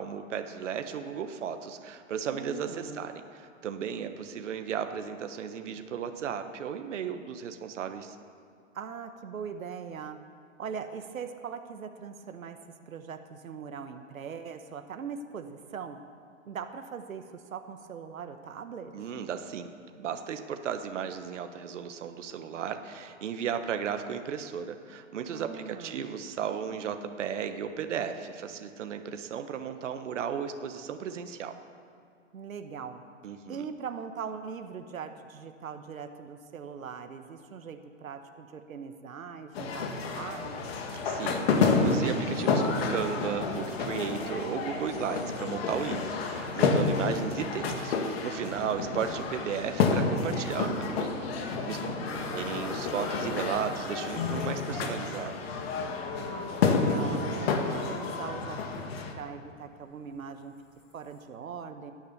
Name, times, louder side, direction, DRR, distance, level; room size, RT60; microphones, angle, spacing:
voice 1, 0.0-8.2 18.9-19.7 20.0-31.5 33.2-33.6 41.0-51.1 51.4-51.8 52.3-55.4 57.3-57.8, right 7 dB, 65° right, 8 dB, 1.3 m, -35 dB
voice 2, 2.3-3.0 8.7-10.2 10.6-16.0 16.5-19.1 25.3-26.2 32.3-33.0 33.5-40.6 51.8-52.5 56.2-58.8 59.1-60.5 60.9-61.9, right 6 dB, 85° right, 7 dB, 1.3 m, -41 dB
sound 1, 39.6-59.1, left 4 dB, 50° left, 2.1 m, -30 dB
sound 2, 52.1-61.2, left 2 dB, 70° left, 3.2 m, -47 dB
17.5 x 10.5 x 7.2 m, 2.4 s
hypercardioid pair, 145°, 40 cm